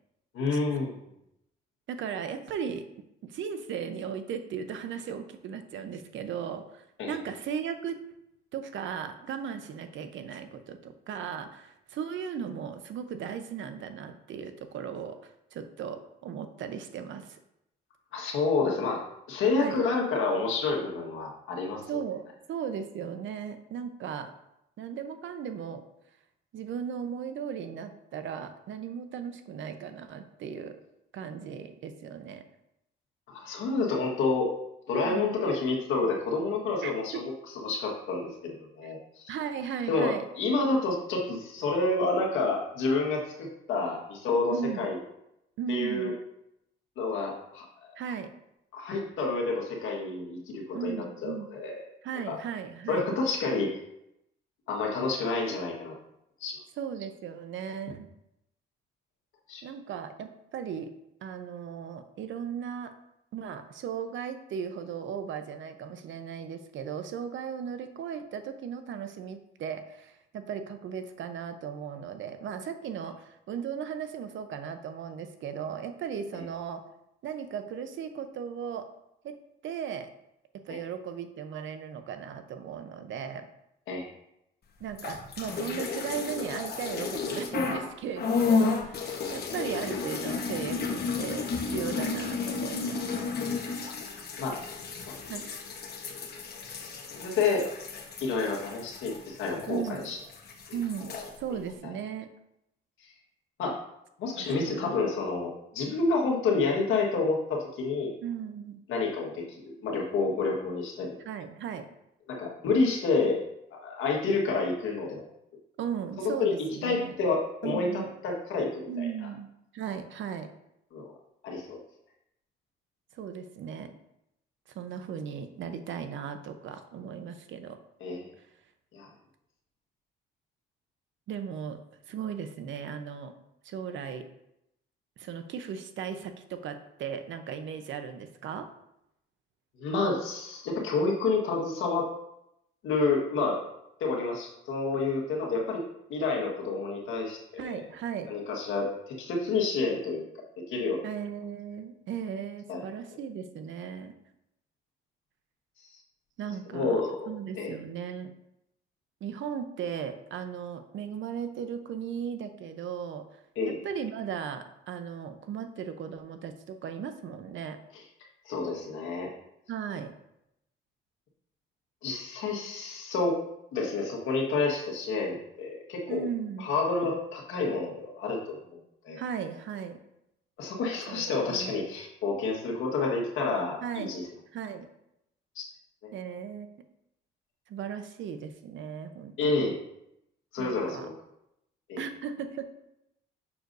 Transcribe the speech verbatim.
うん。だからやっぱり人生においてっていうと話大きくなっちゃうんですけど、なんかええ。制約とか我慢しなきゃいけないこととか、そういうのもすごく大事なんだなっていうところをちょっと思ったりしてます。そうです。まあ、制はい。約があるから面白い部分はありますよね。そう、そうですよね。なんか何でもかんでも自分の思い通りになったら何も楽しくないかなっていう感じですよね。あ、そういうのだと本当、ドラえもんとかの秘密道具で子供の頃はすごいモーションボックス欲しかったんですけれども、はいはいでもはい。今だとちょっとそれはなんか自分が作った理想の世界っうんうていうんのがははい。入った上での世界に生きるこうとになっちゃうのんうんで、なんか、はいはいそれははい。確かにあんまり楽しくないんじゃないかなと思ったりします。そうですよね。なんかやっぱりあのいろんなまあ障害っていうほどオーバーじゃないかもしれないですけど、障害を乗り越えた時の楽しみってやっぱり格別かなと思うので、まあさっきの運動の話もそうかなと思うんですけど、やっぱりそええ、の何か苦しいことを経ってやっぱりええ、喜びって生まれるのかなと思うので。ええ。なんか、まあ、どうせ辛いのに会いたいわけじゃないんですけれども、やっぱりある程度の制約って必要だなと思います。まあ、そうではい。す。それで、いろいろ試していって最後後悔うん。しないっていうのうん。をそうですみたい。ね。まあ、もう少しでミス多分その、自分が本当にやりたいと思った時にうん。何かをできる。まあ旅行、ご旅行にしても、はい。はい。なんか無理してあ空いてるから行くのではなく、うん。その子そうですに行きたいっね。ては思い立っうん。たから行くみうたいなん。はい。はい。のはありそうですね。そうですね。そんな風になりたいなとか思いますけど。ええ、いや、でも、すごいですね。あの、将来、その寄付したい先とかってなんかイメージあるんですか？まあ、やっぱ教育に携わる、まあ、っております。そういう点だと、やっぱり未来の子供に対してはい、はい。何かしら適切に支援というか、できるようえなことをー、えー、素晴ら伝えて、しいですね。なんか、そそうですよう、えね。日本って、あの、恵まれてる国だけど、え、ええ、やっぱりまだ、あの、困ってる子どもたちとかいますもんね。そうですね。はい。実際そうですね。そこに対して支援って結う構ん。ハードルは高いものではあると思うので、はい、はい。そこに少しそうででも確かにすね。貢献することができたらはい、いい人生だったかはい。もしれないですね。えー、素晴らしいですね、本当ええ、に。それなんぞれすごく、か、ええ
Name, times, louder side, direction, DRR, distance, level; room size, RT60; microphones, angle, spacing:
voice 1, 0.3-0.9 7.0-7.2 18.1-19.0 19.3-22.0 33.3-34.5 34.9-37.3 37.6-39.3 39.9-45.0 45.7-46.1 47.0-47.9 48.7-51.8 52.3-52.4 52.9-53.8 54.7-55.9 56.4-56.6 59.5-59.6 76.3-76.4 80.7-80.8 83.9-84.1 89.2-89.3 93.8-93.9 94.4-94.6 95.1-95.2 96.6-97.7 98.2-100.2 100.7-100.8 101.5-101.9 103.0-103.1 103.6-103.7 104.2-108.1 108.9-111.2 112.3-113.4 113.8-115.3 116.2-116.5 116.8-119.1 120.9-121.1 121.4-121.8 128.0-128.3 128.9-129.1 139.8-142.1 142.8-143.6 144.0-145.8 146.1-147.8 148.3-150.2 150.7-151.0 152.7-152.8 156.7-157.3 157.6-157.7 163.5-163.8 167.9-168.0 168.4-169.3 172.0-173.4 173.7-176.3 176.6-178.6 179.0-179.2 180.6-184.2 185.5-185.7 189.4-189.8 190.5-191.1 191.9-192.0, left 3 dB, 85° left, -1 dB, 1.6 m, -29 dB
voice 2, 1.9-2.8 3.2-8.0 8.5-17.4 19.6-19.8 21.9-24.3 24.8-25.8 26.5-30.8 31.1-32.4 35.0-35.4 36.8-37.2 38.8-38.9 39.3-40.2 44.5-44.9 45.6-46.1 48.0-48.3 50.7-51.5 52.0-53.1 56.8-58.1 59.6-60.9 61.2-62.9 63.3-76.8 77.2-78.9 79.2-79.4 79.6-80.1 80.6-83.5 84.8-93.0 95.3-95.4 99.7-100.1 100.7-102.3 104.4-105.0 108.2-108.8 111.2-111.9 115.8-117.2 117.6-118.1 118.9-119.5 119.7-120.5 123.1-123.9 124.7-127.8 131.3-131.8 132.1-133.3 133.6-134.3 135.2-138.7 147.6-148.3 151.0-154.1 156.4-157.0 157.3-158.3 159.2-163.3 163.7-167.8 169.7-170.1 176.1-176.7 179.2-180.0 181.1-181.2 181.5-181.7 183.8-184.2 184.5-184.9 186.1-186.7 187.7-189.8 190.6-191.1 192.0-192.7, right 7 dB, 75° right, 9 dB, 0.8 m, -37 dB
sound 1, 84.9-87.9 88.2-100.1 100.3-101.3, left 4 dB, 55° left, 1.1 m, -32 dB
6.8 x 6.4 x 2.6 m, 0.81 s
cardioid pair, 90°, 20 cm